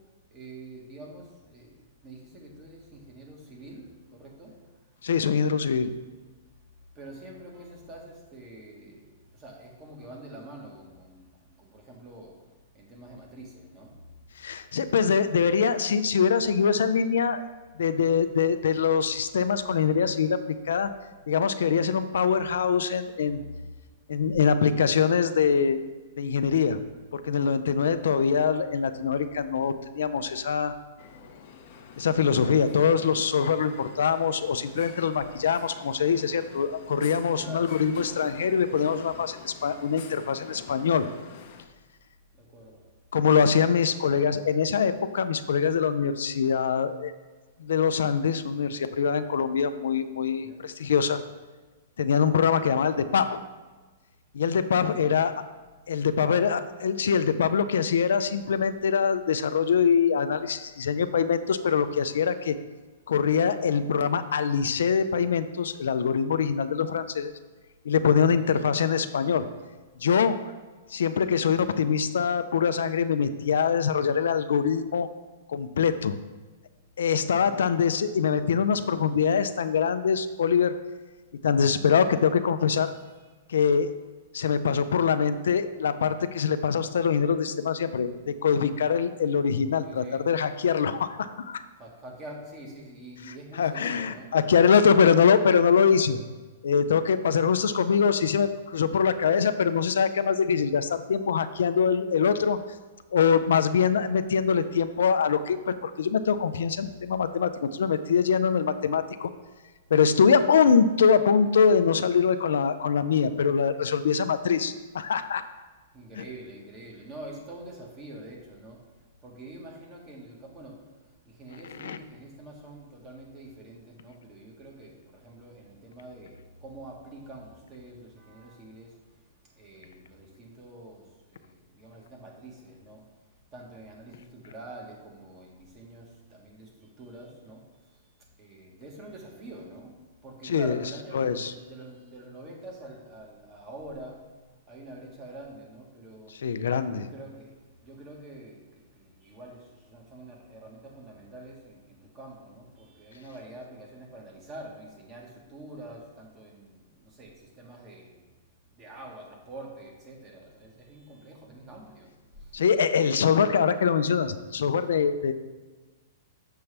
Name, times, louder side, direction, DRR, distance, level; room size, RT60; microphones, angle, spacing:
voice 1, 0.3-4.5 6.9-11.3 11.6-12.3 12.7-13.9 17.9-18.2 37.4-37.8 42.4-42.8 43.7-43.9 48.7-48.9 50.4-50.6 54.8-55.3 56.0-56.4 68.3-69.2 77.3-77.8 83.0-83.2 89.8-90.2 91.8-94.3 99.3-99.6 110.1-110.4 115.9-118.8 119.2-120.8 121.2-128.9 129.6-133.0 133.5-137.6 138.4-139.9 140.2-144.2 144.7-146.3 146.9-147.5 147.8-148.6 148.9-158.2 158.8-162.1, right 1 dB, 25° right, -1 dB, 1.5 m, -46 dB
voice 2, 5.0-5.9 14.4-17.5 17.8-20.9 21.3-23.4 24.1-25.8 26.2-26.8 27.1-30.7 32.0-41.1 43.1-47.1 47.6-51.2 52.0-53.4 54.3-55.3 55.9-62.6 63.1-67.3 67.8-69.4 70.0-70.4 70.9-75.1 75.5-76.2 77.0-80.7 81.4-82.9 83.5-83.9 84.3-91.6 93.6-96.2 96.6-102.6 103.1-109.3 109.9-115.4 116.2-116.3 121.8-122.0 140.4-140.8 141.1-141.5 146.4-147.1 162.5-165.3, left 6 dB, 85° left, 11 dB, 0.4 m, -23 dB
sound 1, 31.0-41.7, left 7 dB, 50° left, 0.7 m, -48 dB
6.9 x 5.6 x 3.3 m, 1.3 s
hypercardioid pair, 145°, 0 cm